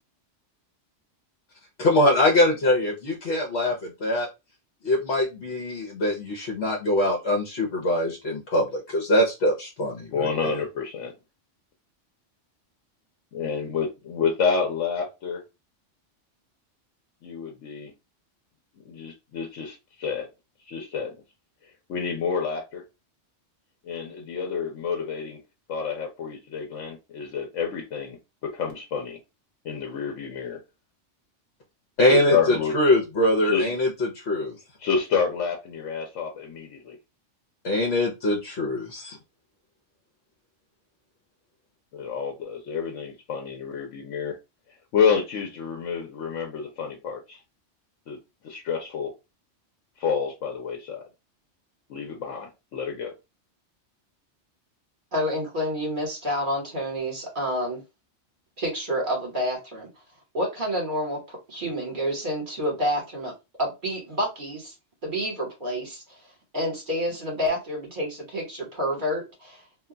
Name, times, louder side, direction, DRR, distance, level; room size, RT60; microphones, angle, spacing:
voice 1, 1.8-4.3 4.8-10.6 32.0-34.5 37.6-39.2, left 1 dB, 65° left, -1 dB, 1.1 m, -23 dB
voice 2, 10.1-11.1 13.4-15.4 17.2-17.9 18.9-20.3 20.7-21.1 21.9-22.8 23.9-25.4 25.7-28.2 28.4-29.2 29.6-30.6 32.1-32.7 33.4-33.7 34.8-37.0 41.9-44.3 44.9-47.4 48.1-48.2 48.4-49.1 50.0-51.0 51.9-53.1, left 6 dB, 90° left, 1 dB, 1.0 m, -28 dB
voice 3, 55.1-57.8 58.6-59.9 60.3-63.3 63.6-64.7 65.0-66.0 66.5-69.6, equal, 45° right, 0 dB, 1.2 m, -28 dB
2.5 x 2.2 x 3.7 m, 0.25 s
omnidirectional pair, 1.2 m